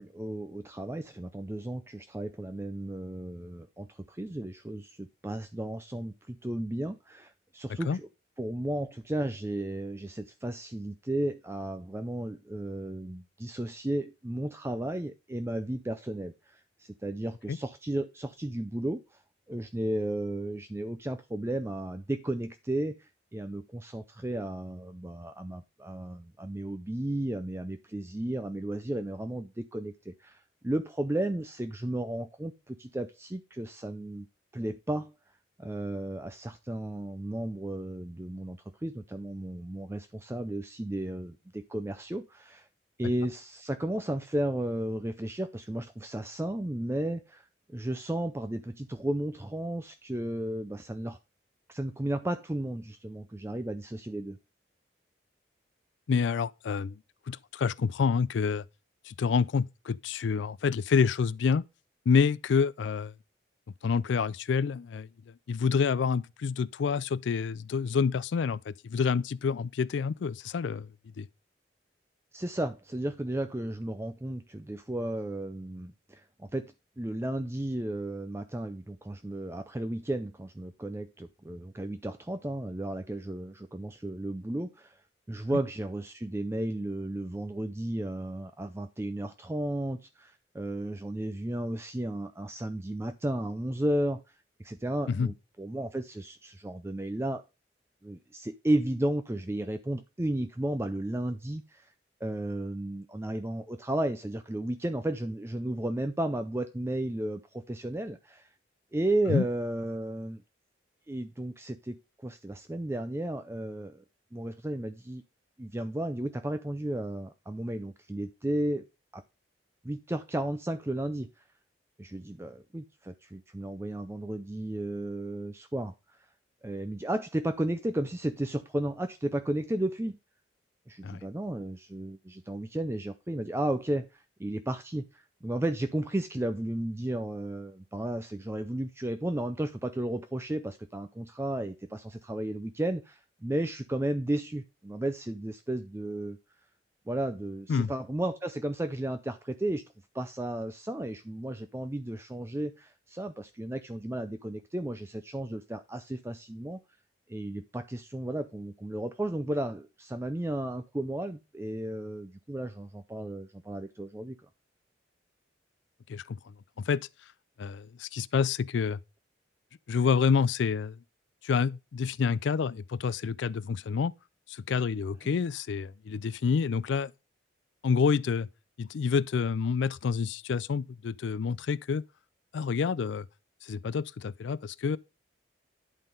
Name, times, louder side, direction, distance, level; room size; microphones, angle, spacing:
voice 1, 0.0-8.1 8.4-19.2 19.5-34.3 34.5-35.1 35.6-42.7 43.0-51.2 51.7-54.4 72.3-85.0 85.3-97.4 98.0-101.9 102.2-108.5 108.9-110.4 111.1-114.0 114.3-115.2 115.6-118.9 119.1-119.2 119.8-121.4 122.0-126.3 126.6-130.2 130.9-146.4 147.1-149.8 150.1-156.8 157.3-164.4, right 1 dB, 15° right, 0.4 m, -34 dB
voice 2, 56.1-57.0 57.3-58.6 59.1-61.6 62.1-63.1 63.8-65.1 65.5-70.9 71.2-71.3 95.1-95.3 109.3-109.4 131.0-131.2 147.7-147.9 166.1-166.4 166.8-167.0 167.6-169.0 169.9-171.0 171.4-174.1 174.5-177.1 177.8-178.5 178.8-182.0 182.5-183.3 183.6-185.0, left 6 dB, 75° left, 0.4 m, -28 dB
11.0 x 3.9 x 5.2 m
head